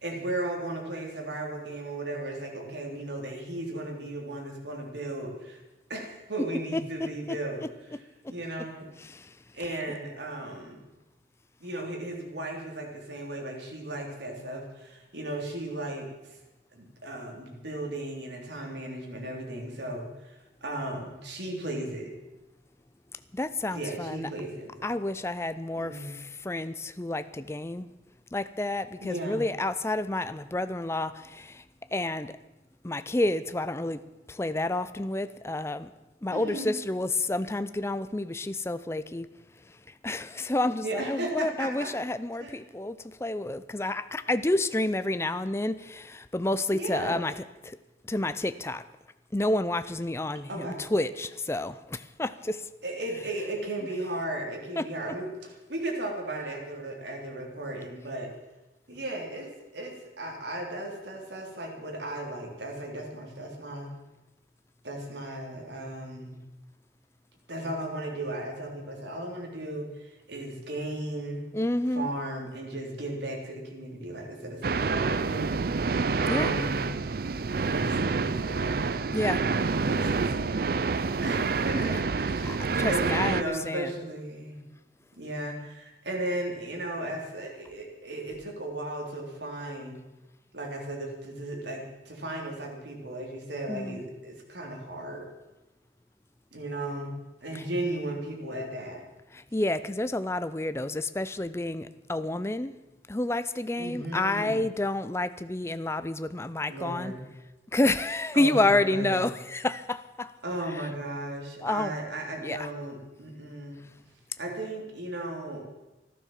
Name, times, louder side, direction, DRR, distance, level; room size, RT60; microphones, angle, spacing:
voice 1, 0.0-5.6 5.9-8.0 8.3-8.9 9.5-10.9 11.6-16.4 16.7-22.1 23.7-24.7 25.8-26.2 29.0-29.4 36.3-36.8 40.8-41.9 42.4-42.5 46.7-47.2 50.5-50.8 52.8-58.3 58.9-63.9 64.8-66.5 67.5-71.4 71.9-75.5 76.2-76.9 77.7-84.6 85.2-90.0 90.5-95.3 96.5-99.0 103.8-104.6 106.7-107.3 108.3-109.2 110.4-113.8 114.4-115.6, right 1 dB, 80° right, 1 dB, 3.6 m, -36 dB
voice 2, 6.7-7.4 8.2-8.3 9.0-9.3 23.3-24.3 24.8-27.9 28.3-31.6 31.9-32.4 32.8-34.0 34.3-35.9 36.2-39.3 40.0-47.3 47.6-47.8 48.0-48.8 49.3-52.7 54.8-54.9 71.5-72.1 76.3-76.5 79.1-79.4 82.4-83.9 93.7-94.0 97.5-97.6 99.3-102.7 103.1-107.1 107.7-110.3 110.7-110.8 111.6-112.0 112.4-112.7, left 2 dB, 15° left, 13 dB, 0.5 m, -29 dB
sound 1, 74.6-83.4, right 4 dB, 55° right, 0.5 m, -28 dB
14.0 x 12.0 x 7.4 m, 1.0 s
head